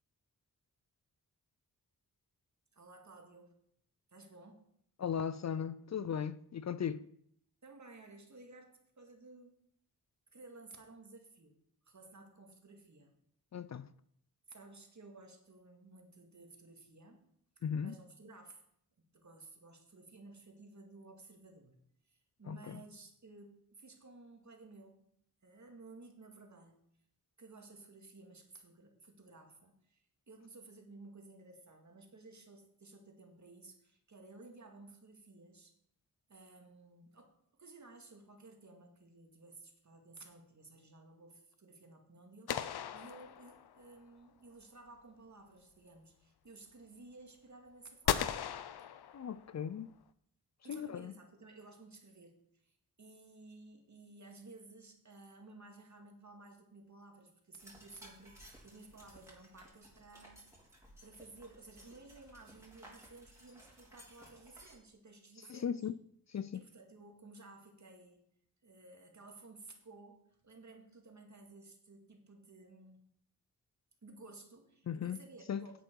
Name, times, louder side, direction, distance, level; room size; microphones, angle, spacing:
voice 1, 2.7-3.6 4.1-4.7 7.6-9.5 10.3-11.6 11.9-13.1 14.5-17.2 17.6-18.6 19.0-21.7 22.1-25.1 25.4-26.8 27.4-35.7 36.3-37.3 37.6-48.4 50.6-60.4 61.0-65.8 66.5-68.2 68.6-73.0 74.0-75.8, right 3 dB, 50° right, 2.2 m, -56 dB
voice 2, 5.0-7.1 13.5-13.9 17.6-17.9 22.5-22.8 49.1-49.9 50.7-51.1 65.5-66.0 66.3-66.6 74.9-75.2 75.5-75.6, left 8 dB, 45° left, 0.5 m, -37 dB
sound 1, 42.5-43.9 48.1-49.6, left 9 dB, 85° left, 0.6 m, -37 dB
sound 2, 57.6-64.8, equal, 5° right, 3.7 m, -58 dB
10.5 x 7.9 x 4.6 m
cardioid pair, 55°, 38 cm